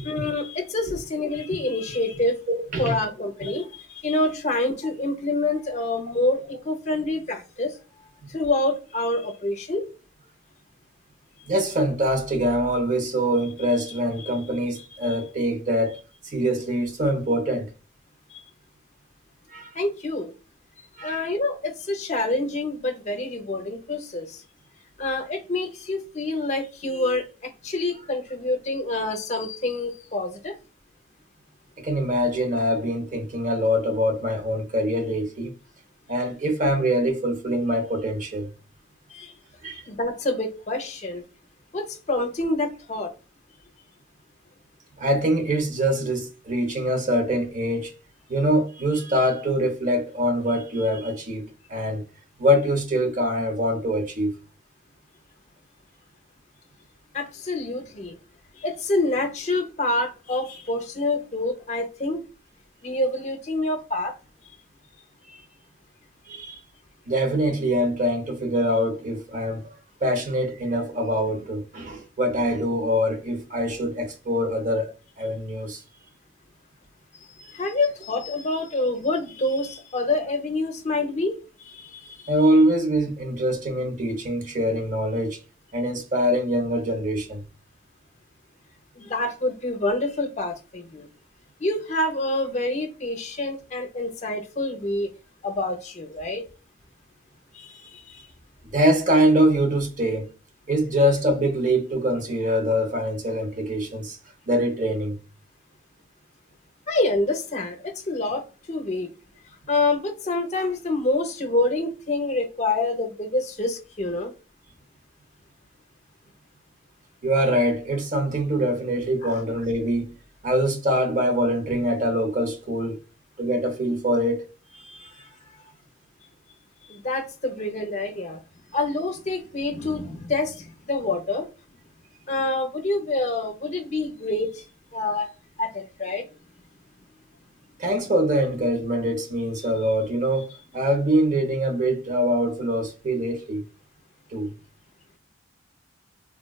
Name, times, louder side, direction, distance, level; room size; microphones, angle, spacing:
voice 1, 0.0-2.4 2.8-7.8 8.3-9.8 14.2-14.3 18.3-18.4 19.8-20.3 21.0-24.4 25.0-30.6 39.1-39.3 39.9-41.2 41.7-43.1 57.1-58.2 58.6-62.2 62.8-64.1 77.1-82.3 89.0-91.1 91.6-95.1 95.4-96.4 97.5-98.3 106.9-109.1 109.7-114.3 119.2-119.4 124.8-125.3 126.9-128.4 128.7-131.5 132.3-134.7 134.9-135.3 135.6-136.2, left 2 dB, 35° left, 0.5 m, -27 dB
voice 2, 11.5-16.0 16.2-17.7 19.5-19.7 21.0-21.2 31.8-35.5 36.1-38.5 39.6-39.8 45.0-47.9 48.3-52.0 52.4-54.3 65.3-65.4 66.3-66.6 67.1-75.8 82.3-85.4 85.7-87.4 98.6-100.3 100.7-104.2 104.5-105.2 117.2-120.1 120.4-123.0 123.4-124.4 137.8-143.6 144.3-144.5, equal, 40° right, 0.6 m, -24 dB
3.4 x 2.1 x 2.2 m
head